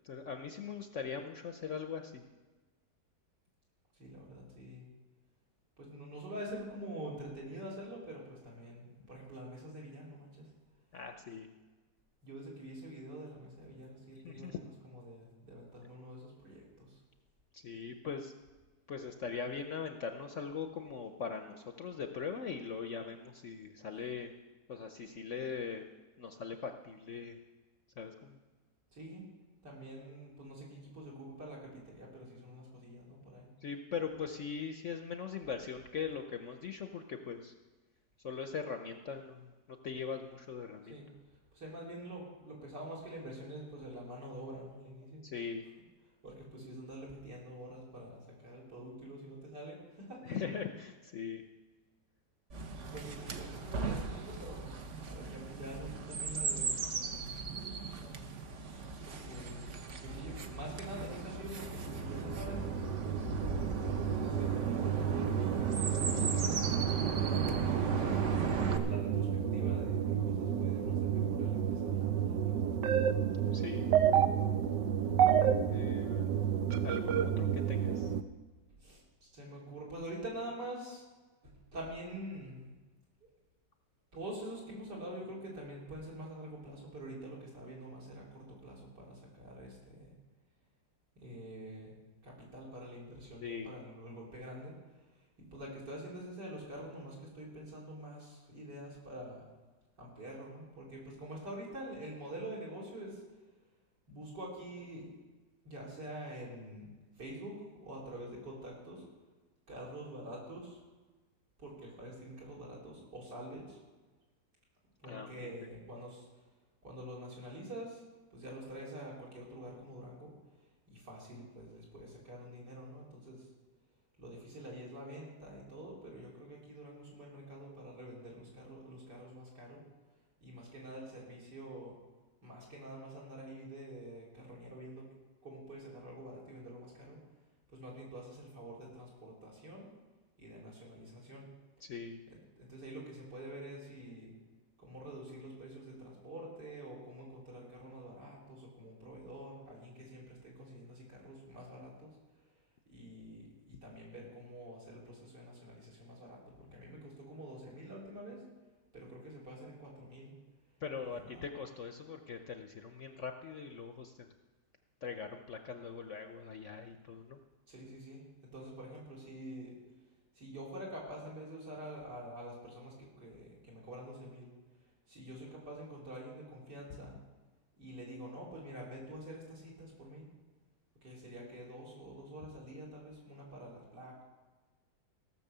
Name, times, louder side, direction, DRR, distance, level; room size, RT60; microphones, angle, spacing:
voice 1, 0.0-2.2 10.9-11.5 14.2-14.7 17.5-18.3 18.9-24.3 24.7-25.8 26.2-27.4 28.0-28.4 33.6-37.5 38.2-41.0 45.2-45.7 50.2-51.4 73.3-73.9 75.7-76.3 76.8-78.1 93.4-93.7 115.0-115.5 141.8-142.2 160.8-164.3 165.0-167.4, left 6 dB, 55° left, 6 dB, 0.9 m, -41 dB
voice 2, 4.0-4.9 5.8-10.5 12.2-17.0 28.9-29.2 29.6-33.5 40.9-41.1 41.5-45.2 46.2-50.4 52.9-54.7 55.0-58.3 58.7-59.7 60.0-62.7 63.5-67.2 67.9-68.2 68.6-72.8 76.1-76.4 78.8-81.0 81.4-82.7 84.1-90.2 91.1-91.9 92.2-94.7 95.5-99.4 100.0-103.2 104.1-105.1 105.6-106.9 107.2-109.0 109.7-110.8 111.6-113.8 115.0-116.3 116.8-118.0 118.3-120.3 120.9-123.5 124.2-129.8 130.4-131.9 132.4-135.0 135.4-137.2 137.7-139.9 140.4-141.5 142.6-144.3 144.8-152.1 152.9-156.4 156.7-158.4 158.9-160.3 161.1-161.4 167.7-168.2 168.5-169.7 170.4-174.5 175.1-177.2 177.8-180.3 181.0-184.2, right 1 dB, 70° right, -5 dB, 4.5 m, -47 dB
Chirp tweet, 52.5-68.8, right 4 dB, 50° right, 1.1 m, -37 dB
sound 1, 61.7-78.2, right 9 dB, 90° right, 1.4 m, -31 dB
16.5 x 7.1 x 6.8 m, 1.3 s
omnidirectional pair, 1.9 m